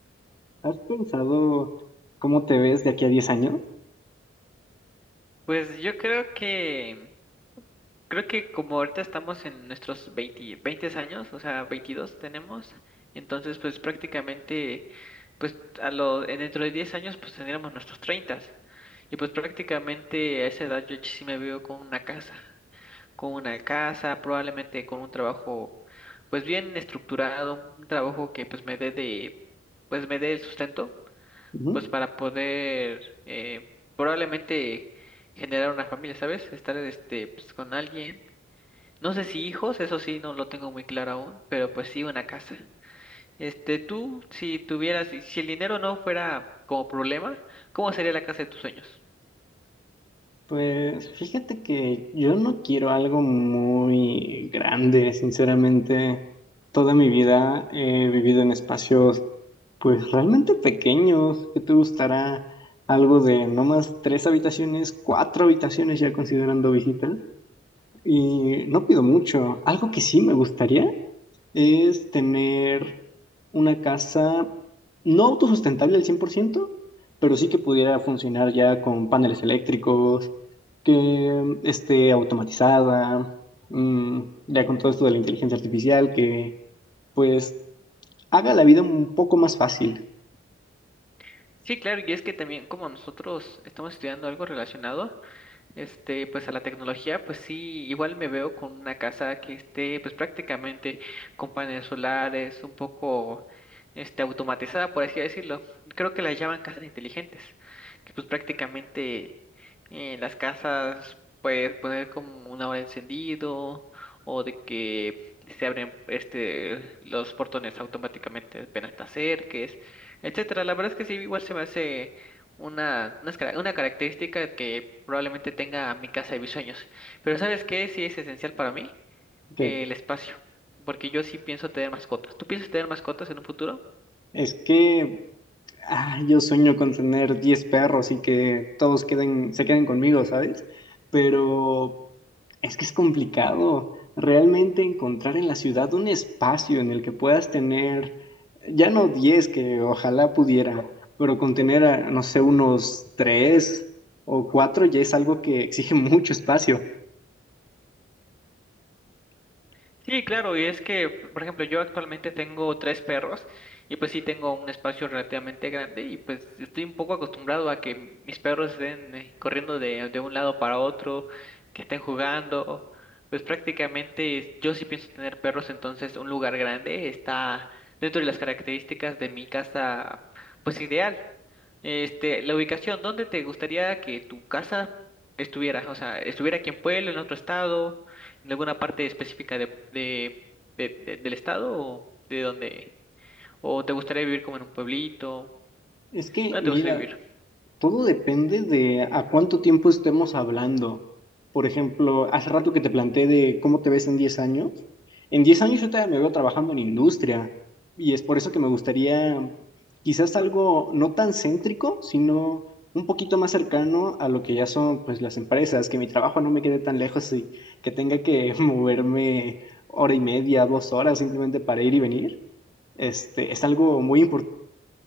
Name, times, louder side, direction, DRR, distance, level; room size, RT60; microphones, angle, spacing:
voice 1, 0.6-1.7 2.2-3.6 31.5-31.8 50.5-56.2 56.7-59.2 59.8-62.4 62.9-67.2 68.0-70.9 71.5-72.9 73.5-74.5 75.0-76.7 77.2-80.3 80.8-83.3 83.7-86.5 87.2-87.5 88.3-90.0 129.6-129.7 134.3-135.2 135.8-140.6 141.1-141.9 142.6-143.8 144.2-148.1 148.6-150.9 151.2-153.8 154.3-156.8 196.1-197.0 197.8-201.0 201.5-204.7 205.3-207.5 208.0-209.5 210.0-212.6 212.9-219.5 219.9-222.3 223.0-224.4, left 1 dB, 25° left, 9 dB, 1.5 m, -21 dB
voice 2, 5.5-7.1 8.1-12.8 13.1-29.3 29.9-30.9 31.3-33.6 34.0-37.3 37.6-38.2 39.0-46.4 46.7-49.0 91.2-105.6 106.0-109.3 109.6-111.1 111.4-115.1 115.5-124.8 125.1-128.9 129.6-130.4 130.9-132.2 132.5-133.8 160.0-181.2 181.8-184.9 185.4-189.7 189.9-190.3 190.8-192.0 192.3-192.9 193.2-195.5 196.5-197.2, left 1 dB, 5° left, 7 dB, 1.4 m, -31 dB
30.0 x 29.5 x 6.2 m, 0.70 s
head